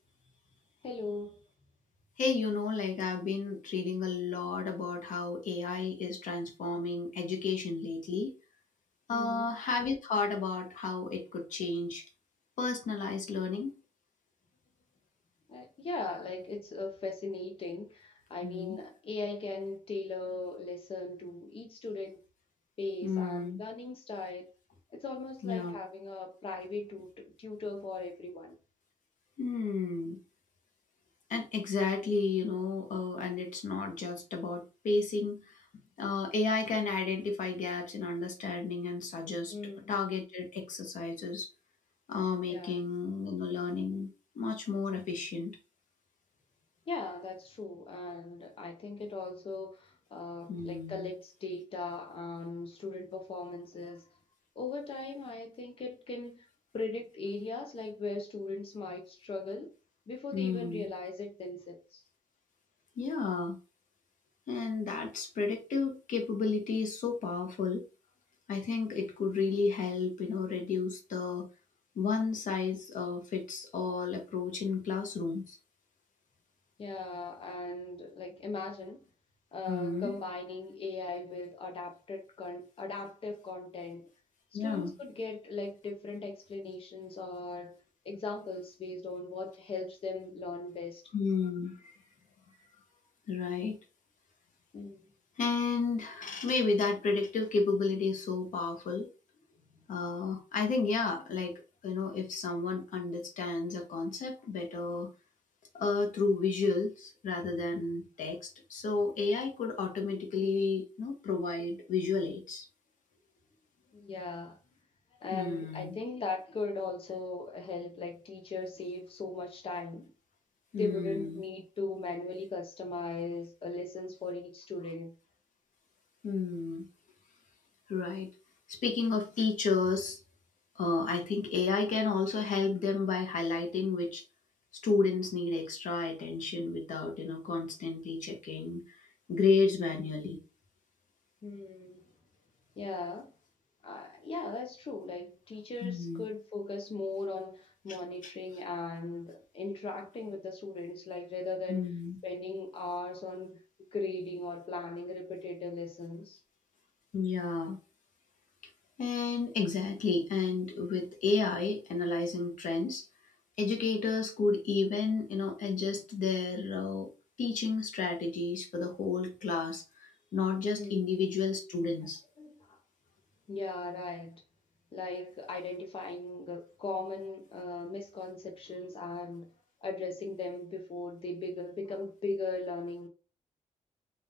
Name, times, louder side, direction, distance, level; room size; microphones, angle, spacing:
voice 1, 0.8-1.4 9.1-9.5 15.5-22.2 22.8-24.5 24.9-28.6 39.5-39.9 42.5-42.8 46.9-54.0 54.6-56.5 56.7-59.7 60.1-62.0 76.8-79.0 79.5-84.1 84.5-87.8 88.0-91.0 94.7-95.0 113.9-114.6 115.2-120.1 120.8-125.1 141.4-142.1 142.8-143.3 143.8-151.9 152.2-153.6 153.9-156.4 170.7-170.9 172.4-172.8 173.5-174.4 174.9-179.5 179.8-183.1, left 3 dB, 45° left, 0.7 m, -39 dB
voice 2, 2.2-8.3 9.1-12.0 12.6-13.7 18.4-18.8 23.0-23.6 25.4-25.7 29.4-30.2 31.3-35.6 36.0-39.5 39.9-41.5 42.1-44.1 44.3-45.6 50.5-51.1 60.3-60.9 63.0-63.6 64.5-67.8 68.5-71.5 71.9-75.6 79.7-80.2 84.5-84.9 91.1-91.8 93.3-93.8 95.4-99.1 99.9-105.1 105.7-112.7 115.3-116.0 120.7-121.4 126.2-126.8 127.9-128.3 128.7-130.2 130.7-134.2 134.8-139.0 139.3-140.4 145.8-146.3 151.7-152.2 157.1-157.8 159.0-163.1 163.6-167.1 167.4-172.2, left 4 dB, 80° left, 1.1 m, -32 dB
3.8 x 2.5 x 3.6 m
wide cardioid pair, 145°, 13 cm